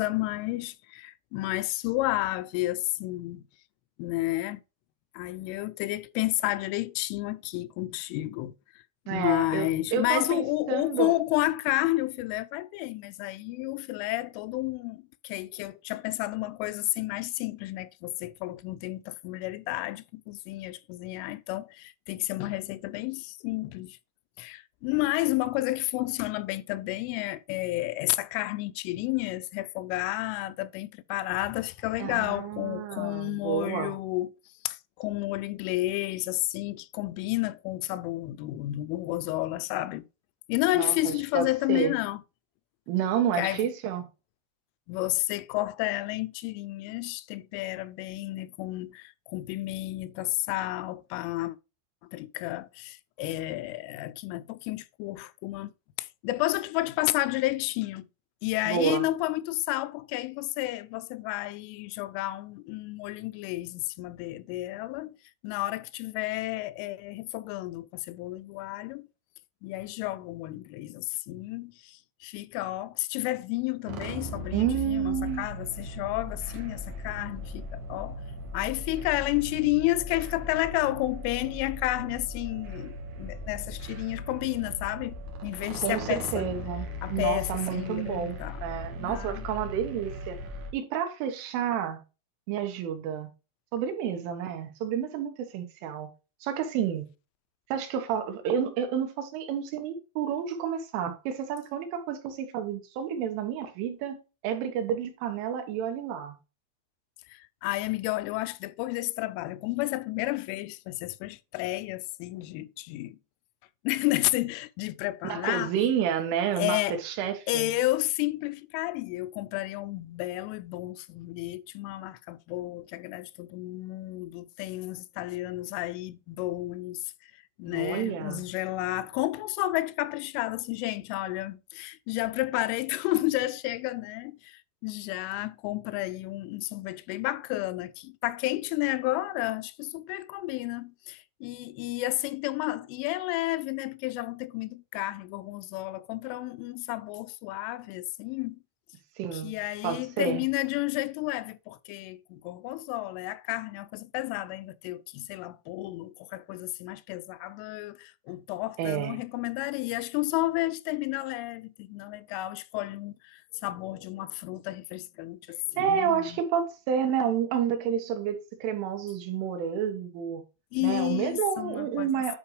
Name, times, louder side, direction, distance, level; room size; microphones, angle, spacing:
voice 1, 0.0-3.4 4.0-4.6 5.1-8.5 9.1-24.0 24.4-34.4 34.6-40.1 40.5-42.2 43.4-43.6 44.9-51.6 52.1-55.7 56.0-58.1 58.4-65.2 65.4-69.1 69.6-78.2 78.5-86.5 87.0-88.6 89.0-89.5 107.3-113.2 113.8-115.7 116.5-117.0 117.5-127.1 127.6-148.6 149.3-166.4 170.7-172.1, left 18 dB, 90° left, 3.1 m, -31 dB
voice 2, 9.1-11.1 32.0-34.0 40.8-42.0 42.9-44.1 58.7-59.1 74.5-75.5 85.8-90.4 90.7-92.0 92.5-93.3 93.7-96.1 96.4-97.1 97.7-106.4 115.2-117.7 127.7-128.4 149.2-149.6 149.8-150.4 158.8-159.2 165.8-170.4 170.8-172.4, right 8 dB, 85° right, 3.8 m, -30 dB
sound 1, 73.9-90.7, left 1 dB, 65° right, 1.9 m, -38 dB
10.5 x 4.9 x 3.2 m
omnidirectional pair, 5.5 m